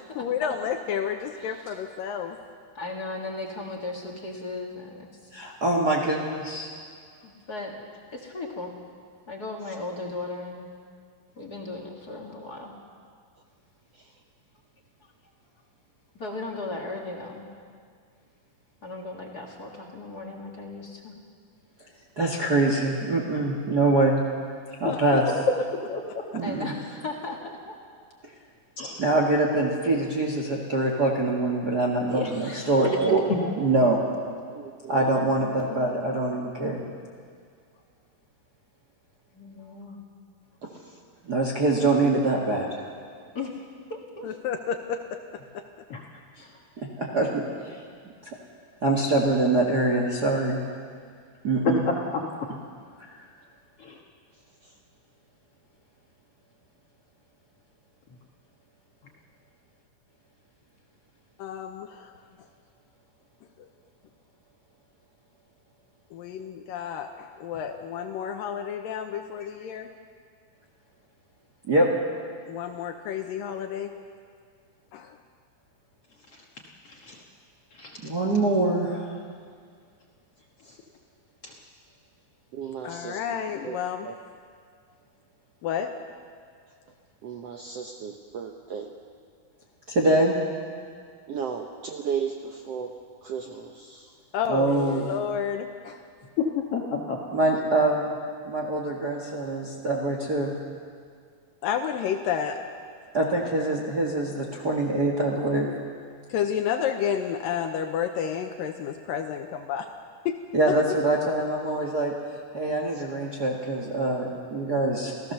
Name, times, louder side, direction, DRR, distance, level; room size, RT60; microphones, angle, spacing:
voice 1, 0.2-2.4 24.9-25.2 44.2-45.2 45.5-45.6 61.4-62.1 66.1-69.9 72.5-73.9 74.9-75.2 82.8-84.1 85.6-85.9 94.3-96.0 101.6-102.6 106.3-109.9 110.7-110.8, left 8 dB, 75° left, 5 dB, 2.5 m, -30 dB
voice 2, 1.4-1.8 2.7-5.3 7.2-7.7 8.1-8.7 9.3-10.7 11.3-12.8 16.1-17.5 18.8-21.2 26.4-27.8 32.1-33.0 35.3-36.0 39.3-40.0 43.3-43.6 43.9-44.3, left 2 dB, 35° left, 0 dB, 1.8 m, -36 dB
voice 3, 5.3-6.7 22.2-24.2 24.8-25.2 26.3-26.7 29.0-33.2 33.6-34.0 34.9-36.8 41.2-42.9 46.4-46.5 46.8-47.8 48.8-50.6 51.4-51.8 53.0-53.2 71.6-71.9 78.0-79.2 89.9-90.3 94.5-95.1 97.3-98.1 98.4-100.5 103.1-105.7 110.5-112.1 112.5-115.3, right 2 dB, 40° right, 0 dB, 1.6 m, -24 dB
voice 4, 25.9-26.2 28.8-29.0 33.4-33.5 45.9-46.0 51.6-51.9 53.8-54.0 76.9-77.2 77.7-77.9 80.7-80.8 81.4-81.5 83.6-83.7 96.4-97.4, left 5 dB, 55° left, -1 dB, 1.9 m, -30 dB
voice 5, 32.8-33.3 34.5-35.0 82.5-83.2 83.6-83.8 84.0-84.1 87.2-88.9 91.3-92.9 93.2-94.1, right 7 dB, 75° right, 3 dB, 1.4 m, -32 dB
27.5 x 16.5 x 6.8 m, 2.1 s
omnidirectional pair, 4.2 m